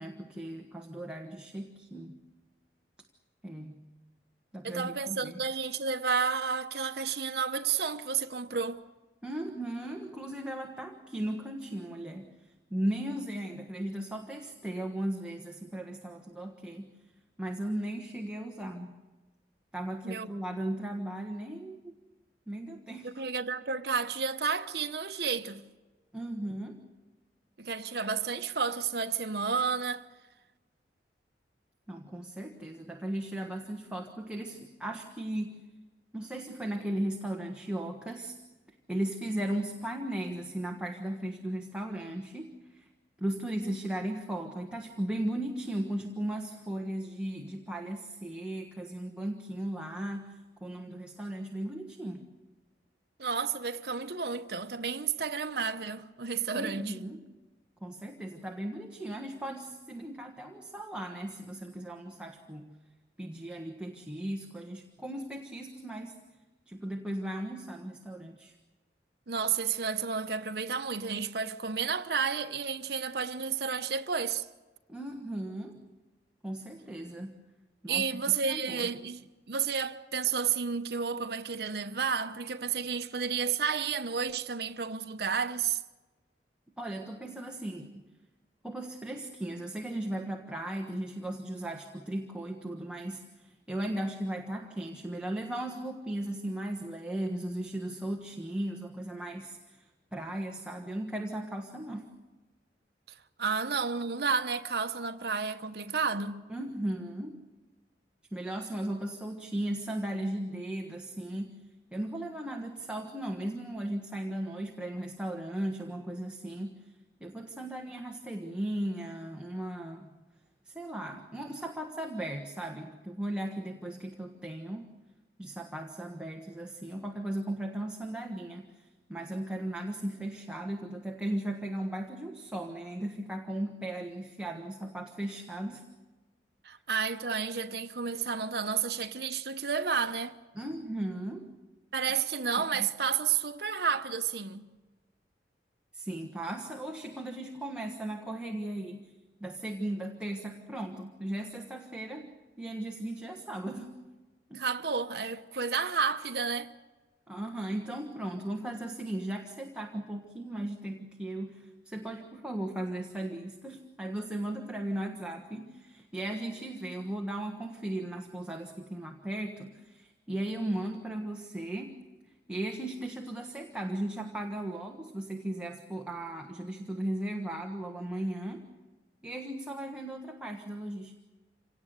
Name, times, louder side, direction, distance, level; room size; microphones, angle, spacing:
voice 1, 0.0-2.1 3.4-3.8 4.5-5.4 9.2-12.3 12.7-16.9 17.4-18.9 19.7-22.0 22.5-23.2 26.1-26.8 31.9-35.6 36.1-38.4 38.9-42.9 43.2-52.2 56.5-57.2 57.8-62.7 63.2-66.2 66.7-68.5 74.9-75.8 76.4-77.4 77.8-78.9 86.8-88.1 88.6-99.8 100.1-102.1 106.5-107.4 108.3-111.6 111.9-116.9 117.2-120.1 120.7-124.9 125.4-135.8 140.5-141.5 142.6-142.9 145.9-149.1 149.4-152.3 152.6-153.9 154.5-154.7 157.3-172.0 172.5-178.6 179.2-181.2, right 1 dB, 5° right, 1.4 m, -37 dB
voice 2, 4.6-8.8 20.0-20.3 23.0-25.6 27.6-30.1 53.2-56.9 69.3-74.5 77.9-85.8 103.4-106.4 136.6-140.4 141.9-144.7 154.5-156.7, right 6 dB, 65° right, 0.9 m, -31 dB
26.5 x 18.0 x 8.0 m
head